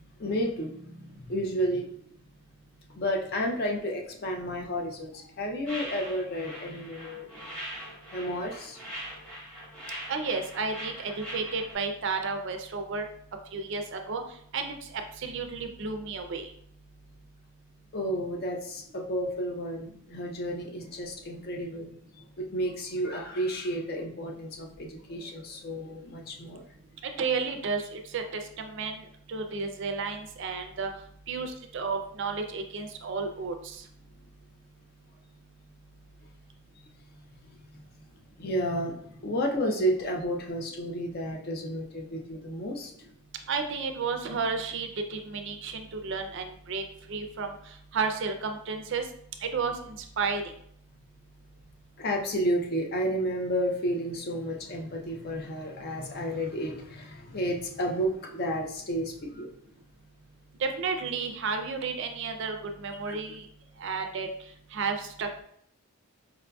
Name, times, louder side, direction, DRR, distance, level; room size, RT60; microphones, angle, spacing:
voice 1, 0.2-1.9 2.9-7.6 8.1-8.8 17.9-21.9 22.4-26.6 37.4-37.8 38.4-42.9 52.0-59.5 63.1-63.2, equal, 45° left, 1 dB, 0.4 m, -31 dB
sound 1, 5.7-11.7, equal, 5° left, 1.0 m, -41 dB
voice 2, 10.1-13.1 13.5-14.2 14.5-16.5 27.0-29.0 29.3-30.9 31.3-33.8 43.5-46.8 47.1-47.5 47.9-49.0 49.4-50.4 60.6-63.5 63.8-64.3 64.7-65.4, right 4 dB, 55° right, 6 dB, 0.4 m, -32 dB
4.6 x 2.6 x 2.2 m, 0.67 s
head